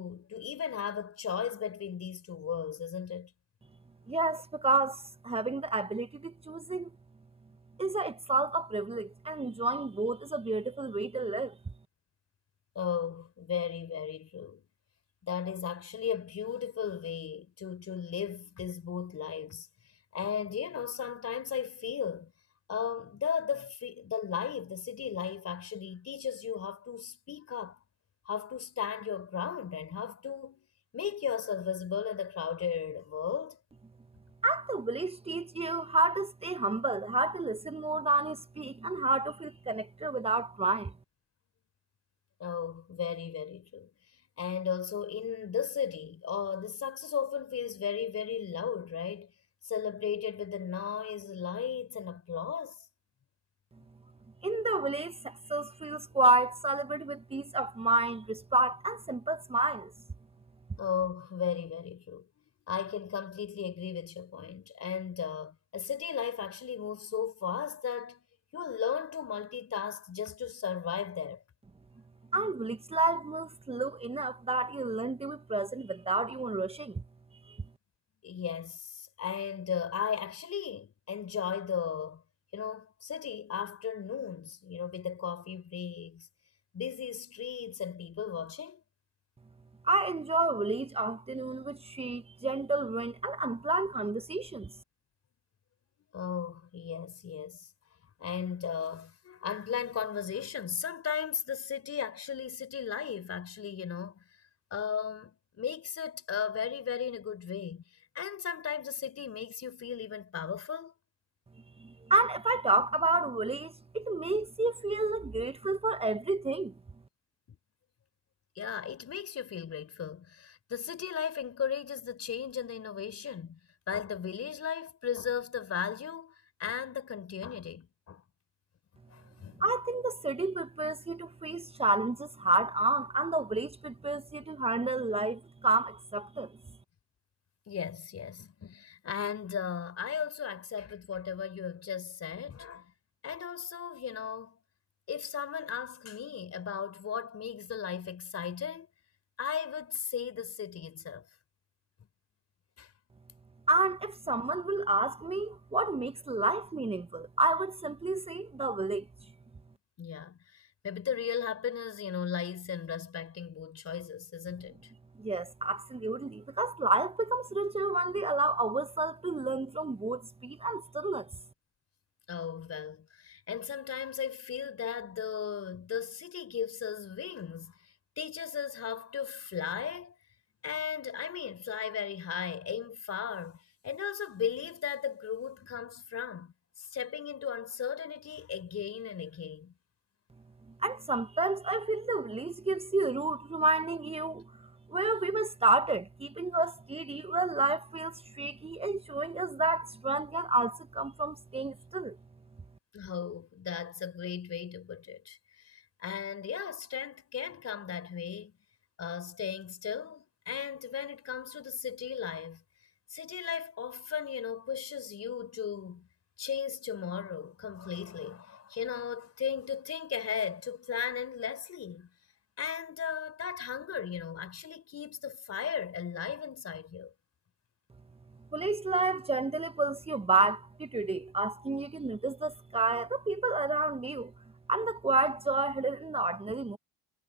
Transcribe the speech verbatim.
to even have a choice between these two worlds, isn't it? Yes, because having the ability to choosing is a itself a privilege, and enjoying both is a beautiful way to live. Oh, very, very true. That is actually a beautiful way to, to live these both lives. And you know, sometimes I feel um, the the free, the life, the city life actually teaches you how to speak up, how to stand your ground, and how to make yourself visible in the crowded world. And the village teach you how to stay humble, how to listen more than you speak, and how to feel connected without trying. Oh, very, very true. And also in this city, uh, the success often feels very, very loud, right? Celebrated with the noise, lights, and applause. In the village, success feels quiet, celebrated with peace of mind, respect, and simple smiles. Oh, very, very true. I can completely agree with your point. And uh, a city life actually moves so fast that you learn to multitask just to survive there. And village life moves slow enough that you learn to be present without even rushing. Yes, and uh, I actually enjoy the, you know, city afternoons, you know, with the coffee breaks, busy streets, and people watching. I enjoy village afternoon with shade, gentle wind, and unplanned conversations. Oh, yes, yes. And uh, unplanned conversations. Sometimes the city actually, city life actually, you know, um, makes it uh, very, very in a good way. And sometimes the city makes you feel even powerful. And if I talk about village, it makes you feel like grateful for everything. Yeah, it makes you feel grateful. The city life encourages the change and the innovation, while the village life preserves the value and the continuity. I think the city prepares you to face challenges head on, and the village prepares you to handle life with calm acceptance. Yes, yes. And uh, I also accept with whatever you have just said. And also, you know, if someone asks me about what makes the life exciting, I would say the city itself. And if someone will ask me what makes life meaningful, I would simply say the village. Yeah. Maybe the real happiness, you know, lies in respecting both choices, isn't it? Yes, absolutely. Because life becomes richer when we allow ourselves to learn from both speed and stillness. Oh well, and sometimes I feel that the the city gives us wings, teaches us how to fly, and I mean fly very high, aim far, and also believe that the growth comes from stepping into uncertainty again and again. And sometimes I feel the village gives you a route reminding you where we were started, keeping us steady where life feels shaky and showing us that strength can also come from staying still. Oh, that's a great way to put it. And yeah, strength can come that way, uh, staying still. And when it comes to the city life, city life often, you know, pushes you to change tomorrow completely. You know, think to think ahead, to plan endlessly. And uh, that hunger, you know, actually keeps the fire alive inside you. Village life gently pulls you back to today, asking you to notice the sky, the people around you, and the quiet joy hidden in the ordinary moments.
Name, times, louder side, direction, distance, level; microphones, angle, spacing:
voice 1, 0.0-3.3 12.7-14.6 15.2-19.7 20.1-22.3 22.7-27.8 28.2-30.7 30.9-33.6 42.4-43.9 44.4-49.3 49.6-52.8 60.8-68.2 68.5-71.4 78.2-82.2 82.5-86.3 86.7-88.8 96.1-97.7 98.2-104.2 104.7-107.8 108.1-110.9 117.5-117.6 118.5-123.6 123.9-128.2 129.1-129.6 137.7-142.9 143.2-144.6 145.1-148.9 149.4-151.3 152.8-152.9 160.0-164.9 169.5-169.6 172.3-177.7 178.2-180.1 180.6-189.7 202.9-208.5 209.0-212.6 213.1-216.1 216.4-222.1 222.6-227.1, left 8 dB, 55° left, 4.9 m, -36 dB
voice 2, 4.1-6.9 7.8-11.5 34.4-40.9 54.4-59.9 72.3-77.0 77.5-77.6 89.8-94.7 111.8-116.7 129.6-136.5 153.7-159.0 165.2-171.3 190.8-194.4 194.9-202.1 228.5-234.3 234.7-236.8, right 2 dB, 20° right, 1.1 m, -30 dB
cardioid pair, 90°, 30 cm